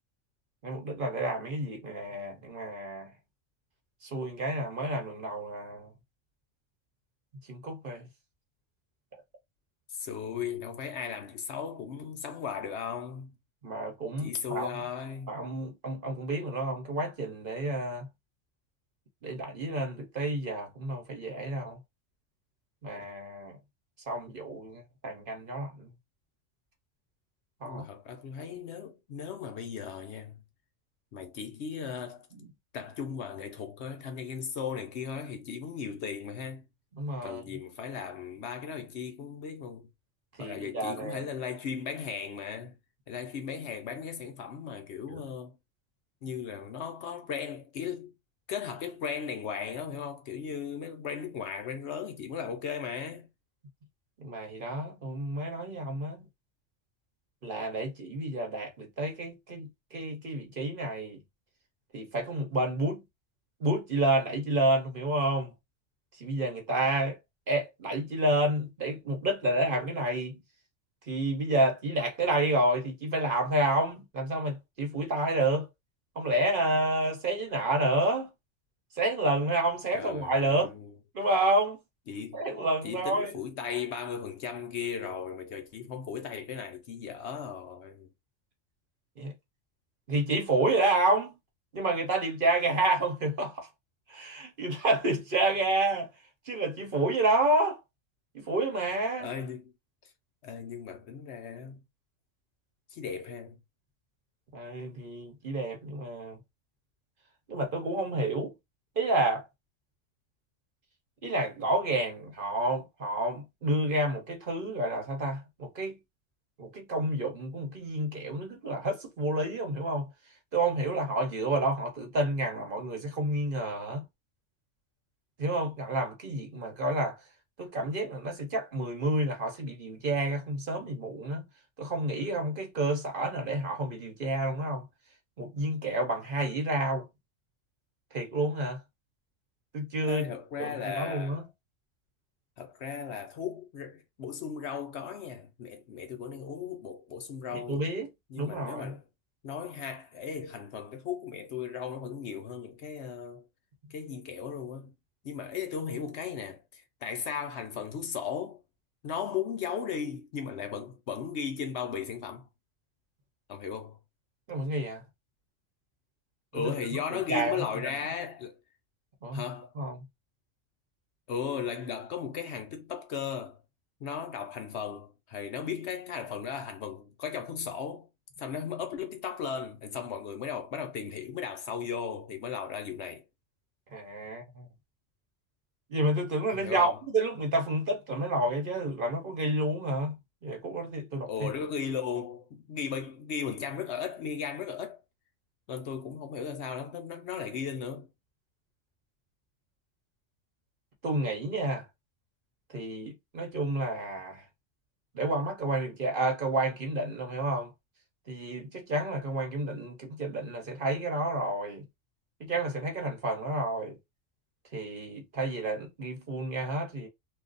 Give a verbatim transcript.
Với mục đích là để làm mấy cái việc này nè, nhưng mà xui cái là mới làm lần đầu là chim cút thôi. Xui đâu phải ai làm việc xấu cũng sống hoài được không, Mà cũng chỉ mà xui ông, thôi. mà ông ông ông cũng biết mà đó không, cái quá trình để ờ, để đẩy lên được tới giờ cũng đâu phải dễ đâu, mà xong vụ tàn canh gió lạnh Nhưng mà khó. thật ra tôi thấy nếu nếu mà bây giờ nha, mà chỉ chỉ ờ, tập trung vào nghệ thuật thôi, tham gia game show này kia thôi thì chỉ muốn nhiều tiền mà ha, Đúng cần rồi. gì mà phải làm ba cái đó thì chi cũng không biết luôn. Hoặc là Thì giờ bây giờ chị cũng thể nè, lên livestream bán hàng mà, livestream bán hàng bán cái sản phẩm mà kiểu ờ, như là nó có brand, kiểu kết hợp cái brand đàng hoàng đó, hiểu không, kiểu như mấy brand nước ngoài, brand lớn thì chị cũng làm ok mà. nhưng mà thì đó tôi mới nói với ông á, là để chỉ bây giờ đạt được tới cái cái cái cái vị trí này thì phải có một bên boost, boost chị lên, đẩy chị lên, không hiểu không? Thì bây giờ người ta e- đẩy chị lên để mục đích là để làm cái này, thì bây giờ chỉ đạt tới đây rồi thì chỉ phải làm thôi, không làm sao mà chỉ phủi tay được. Không lẽ uh, xé với nợ nữa, xé một lần thôi không, xé sao Trời hoài được, ơi, đúng không? chị Xé một lần chị tính thôi. phủi tay ba mươi phần trăm kia rồi mà trời, chị không phủi tay cái này chị dở rồi. Thì chỉ phủi rồi đó không, nhưng mà người ta điều tra ra không hiểu không? Người ta điều tra ra, chứ là chỉ phủi vậy đó, chỉ phủi mà. Ê, nhưng, ê, nhưng mà tính ra chị đẹp ha. Ờ, thì chỉ đẹp, nhưng mà nhưng mà tôi cũng không hiểu, ý là ý là rõ ràng họ họ đưa ra một cái thứ gọi là sao ta, một cái một cái công dụng của một cái viên kẹo nó rất là hết sức vô lý, không hiểu không? Tôi không hiểu là họ dựa vào đó họ tự tin rằng là mọi người sẽ không nghi ngờ á. Hiểu không? Họ làm cái việc mà gọi là tôi cảm giác là nó sẽ chắc mười mươi là họ sẽ bị điều tra ra không sớm thì muộn á. Tôi không nghĩ không cái cơ sở nào để họ không bị điều tra luôn đó không? Một viên kẹo bằng hai dĩa rau, thiệt luôn hả? Tôi chưa Ê, thật ra tưởng gì đó luôn á. là thật ra là thuốc r- bổ sung rau có nha, mẹ mẹ tôi vẫn đang uống bổ bổ sung Thì tôi rau. biết, Nhưng đúng mà nếu rồi. mà nói ha, ê, thành phần cái thuốc của mẹ tôi rau nó vẫn nhiều hơn những cái ờ, cái viên kẹo đó luôn á. Nhưng mà ý là tôi không hiểu một cái nè, tại sao thành phần thuốc sổ nó muốn giấu đi nhưng mà lại vẫn vẫn ghi trên bao bì sản phẩm, không hiểu không? Nó vẫn nghi à? Ừ Tôi tưởng thì nó do nó tự ghi nó mới cài lòi ra. Ủa, Hả? không? Ừ, là đợt có một cái hàng TikToker nó đọc thành phần thì nó biết cái cái thành phần đó là thành phần có trong thuốc sổ, xong nó mới up clip TikTok lên, rồi xong mọi người mới đầu bắt đầu tìm hiểu, mới đào sâu vô thì mới lòi ra vụ này. À, vậy mà tôi tưởng là Không nó hiểu giấu không? tới lúc người ta phân tích rồi mới lòi ra, chứ là nó có ghi luôn hả? Vậy cốt đó thì tôi đọc Ồ, thêm. nó có ghi luôn, ghi bằng ghi phần trăm rất là ít, miligam rất là ít, nên tôi cũng không hiểu là sao nó nó, nó lại ghi lên nữa. Tôi nghĩ nha, thì nói chung là để qua mắt cơ quan điều tra, à, cơ quan kiểm định luôn, hiểu không? Thì chắc chắn là cơ quan kiểm định kiểm tra định là sẽ thấy cái đó rồi, chắc chắn là sẽ thấy cái thành phần đó rồi. Thì thay vì là ghi full ra hết thì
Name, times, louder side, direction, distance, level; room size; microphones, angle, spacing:
voice 1, 0.6-3.1 4.0-5.9 7.5-8.0 13.6-14.8 15.3-18.1 19.2-21.8 22.8-23.6 24.1-25.9 27.6-27.9 32.3-32.5 36.9-37.4 40.4-41.3 45.1-45.2 54.2-56.3 57.4-61.2 61.9-63.0 63.6-65.5 66.2-67.2 67.5-70.4 71.1-75.7 76.2-78.3 78.9-80.7 81.1-81.8 82.3-83.3 89.2-89.3 90.1-91.3 91.7-93.7 94.1-96.1 96.5-97.8 98.3-99.3 104.5-106.4 107.5-108.5 109.0-109.5 111.2-116.0 116.6-120.1 120.5-124.0 125.4-127.2 127.6-131.4 131.8-134.9 135.4-137.1 138.1-138.8 139.7-140.2 140.6-141.5 147.5-148.1 148.4-148.9 164.5-165.0 166.5-166.7 167.1-167.6 169.2-169.4 169.8-170.0 183.9-184.7 185.9-190.1 190.4-191.5 201.0-201.8 202.7-204.4 205.1-207.7 208.3-211.8 212.4-214.0 214.7-217.1, right 1 dB, 45° right, 1.0 m, -30 dB
voice 2, 9.9-13.3 14.2-15.4 27.6-30.4 31.1-32.3 32.7-36.7 37.2-39.9 40.4-42.8 43.1-45.6 46.2-48.1 48.5-53.3 79.9-81.0 82.1-82.5 82.8-88.1 99.2-99.7 100.4-101.8 102.9-103.6 114.6-114.7 140.1-141.5 142.6-147.9 148.3-149.0 149.4-153.4 153.9-154.9 155.2-158.6 159.0-162.5 163.5-164.0 166.5-168.6 169.3-169.7 171.3-173.6 174.0-178.1 178.4-183.2 186.5-187.0 191.3-195.0 195.7-198.1, left 7 dB, 65° left, 0.9 m, -36 dB
2.5 x 2.3 x 3.8 m
omnidirectional pair, 1.3 m